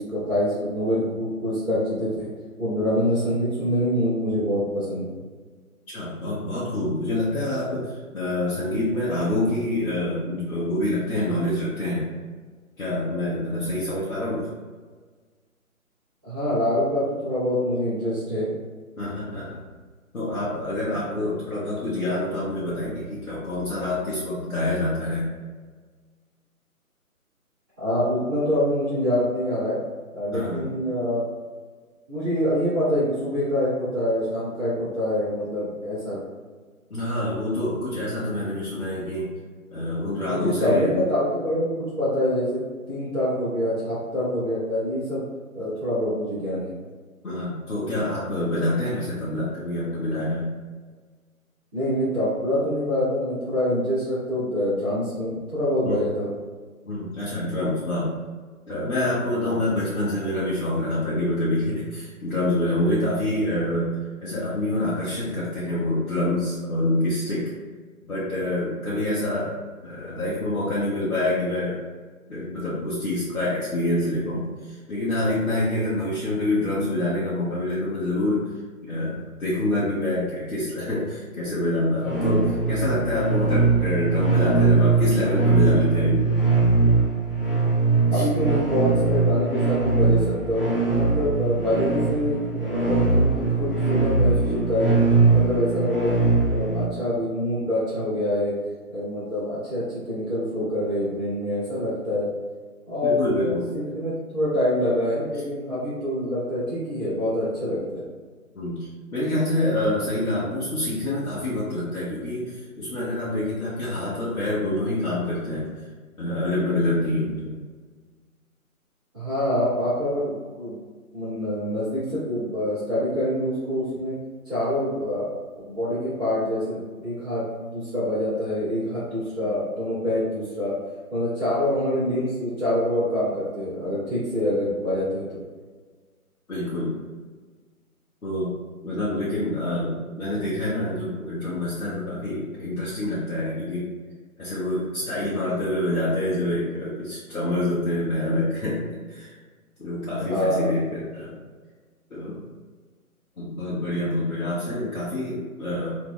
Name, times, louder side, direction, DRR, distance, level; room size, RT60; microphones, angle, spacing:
voice 1, 0.0-2.3 2.6-5.1 16.2-18.5 27.8-29.8 30.1-31.2 32.1-36.2 40.3-42.6 42.9-45.2 45.5-46.7 51.7-56.3 59.4-59.6 88.1-94.9 95.3-98.5 98.9-102.3 102.9-108.0 119.1-120.8 121.1-124.1 124.4-125.3 125.6-130.8 131.1-135.4 150.2-150.7, left 1 dB, 15° right, -18 dB, 1.1 m, -25 dB
voice 2, 5.9-12.1 12.8-14.5 19.0-19.6 20.1-25.3 30.3-30.7 36.9-39.3 39.7-41.0 47.2-50.5 55.8-56.0 56.9-58.1 58.7-63.9 64.2-67.5 68.0-71.8 72.3-78.5 78.9-86.2 88.1-88.3 103.0-103.7 108.5-115.7 116.2-117.6 136.5-137.0 138.2-138.6 138.8-143.9 144.4-149.4 149.8-151.4 152.1-152.5 153.4-155.9, left 1 dB, 70° left, -8 dB, 0.9 m, -26 dB
sound 1, 82.0-96.9, right 3 dB, 40° left, 0.4 m, -21 dB
3.4 x 2.8 x 2.2 m, 1.4 s
figure-of-eight pair, 150°, 44 cm